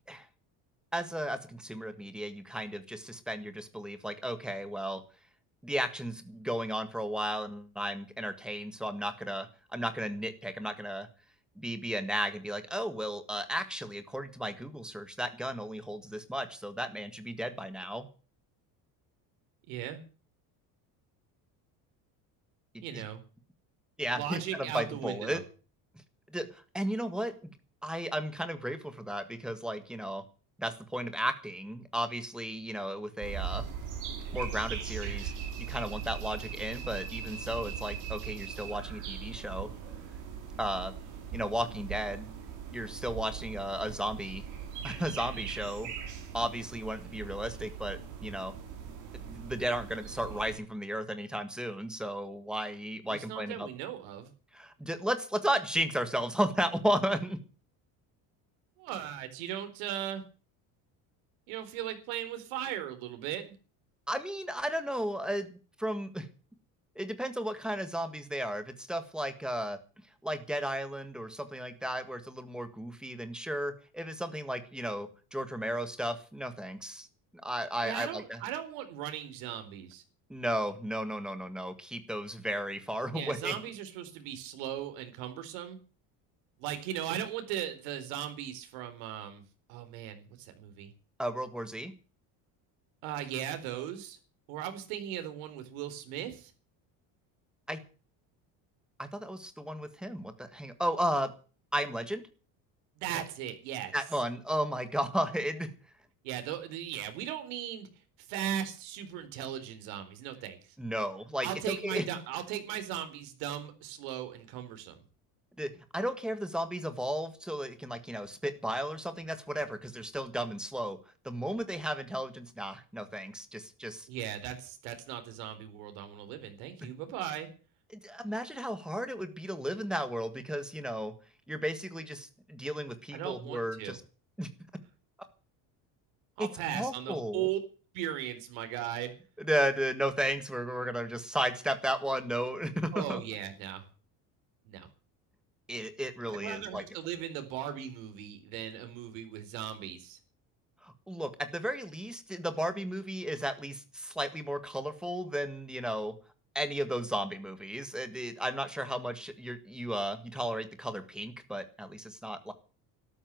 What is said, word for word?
As a as a consumer of media, you kind of just suspend your disbelief, like, "Okay, well, the action's going on for a while, and I'm entertained, so I'm not gonna I'm not gonna nitpick, I'm not gonna be be a nag and be like, 'Oh, well, uh, actually, according to my Google search, that gun only holds this much, so that man should be dead by now.'" Yeah. It You know, Yeah, he's logic gotta out bite the the window. bullet. D and you know what? G I I'm kind of grateful for that because, like, you know, that's the point of acting. Obviously, you know, with a, uh, more grounded series, you kinda want that logic in, but even so, it's like, okay, you're still watching a TV show. Uh, you know, Walking Dead, you're still watching a a zombie a zombie show. Obviously, you want it to be realistic, but, you know, th the dead aren't gonna start rising from the earth anytime soon, so why At why least not complain that we about know of. D let's let's not jinx ourselves on that one. What? You don't, uh you don't feel like playing with fire a little bit? I mean, I don't know, uh, from it depends on what kinda zombies they are. If it's stuff like, uh, like Dead Island or something like that, where it's a little more goofy, then sure. If it's something like, you know, George Romero stuff, no thanks. I I Yeah, I I like don't that. I don't want running zombies. No. No, no, no, no, no. Keep those very far Yeah, away. zombies are supposed to be slow and cumbersome. Like, you know, I don't want the the zombies from, um oh, man, what's that movie? Uh, World War Z? Uh, yeah, those. Or I was thinking of the one with Will Smith. I I thought that was the one with him. What the hang oh, uh, I Am Legend? That's it, That yes. one. Oh my god. Yeah, tho the yeah, we don't need fast, super intelligent zombies, no thanks. No. Like, I'll it's take my okay du I'll take my zombies dumb, slow, and cumbersome. D I don't care if the zombies evolve so they can, like, you know, spit bile or something, that's whatever, 'cause they're still dumb and slow. The moment they have intelligence, nah, no thanks. Just just Yeah, that's that's not the zombie world I wanna live in, thank you, bye-bye. Eh, d imagine how hard it would be to live in that world because, you know, you're basically just dealing with I people don't who want are to. just I'll It's pass on the awful. whole experience, my guy. The the no thanks, we're we're gonna just sidestep that one, no. Oh, yeah, no. No. It it I'd really is rather have like to live in the Barbie movie than a movie with zombies. Look, at the very least, the Barbie movie is at least slightly more colorful than, you know, any of those zombie movies. Eh, the I'm not sure how much you're you, uh, you tolerate the color pink, but at least it's not li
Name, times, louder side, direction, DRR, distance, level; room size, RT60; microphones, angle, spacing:
voice 1, 0.9-5.0 5.6-11.1 11.6-18.1 22.9-23.0 24.0-25.4 26.3-27.5 27.8-30.2 30.6-33.7 34.3-35.3 35.7-39.7 40.6-40.9 41.3-42.3 42.7-44.5 44.8-45.9 46.3-48.5 49.1-53.7 54.5-57.4 64.1-65.5 65.8-66.3 66.9-69.8 70.2-77.1 77.4-78.4 80.3-83.6 91.2-91.9 97.7-97.8 99.0-101.3 101.7-102.2 103.9-105.7 110.8-112.0 115.6-121.0 121.2-124.1 126.8-126.9 128.0-131.1 131.5-134.0 134.4-134.5 136.4-137.5 139.4-143.2 145.7-146.8 150.8-156.1 156.5-162.5, equal, ahead, 9 dB, 1.6 m, -34 dB
voice 2, 19.7-20.0 22.8-23.2 24.1-25.4 53.1-54.3 58.8-60.2 61.5-63.6 77.8-80.0 83.1-85.8 86.6-89.4 89.7-90.9 93.0-94.2 94.5-96.5 103.0-103.9 106.2-107.9 108.2-110.8 111.4-115.0 124.1-127.5 133.1-134.0 136.4-137.6 137.9-139.1 142.9-143.9 144.6-144.9 146.3-150.2, right 11 dB, 90° right, 8 dB, 4.2 m, -38 dB
sound 1, 33.2-50.6, right 7 dB, 50° right, 5.5 m, -40 dB
13.0 x 12.5 x 7.8 m, 0.37 s
cardioid pair, 180°, 40 cm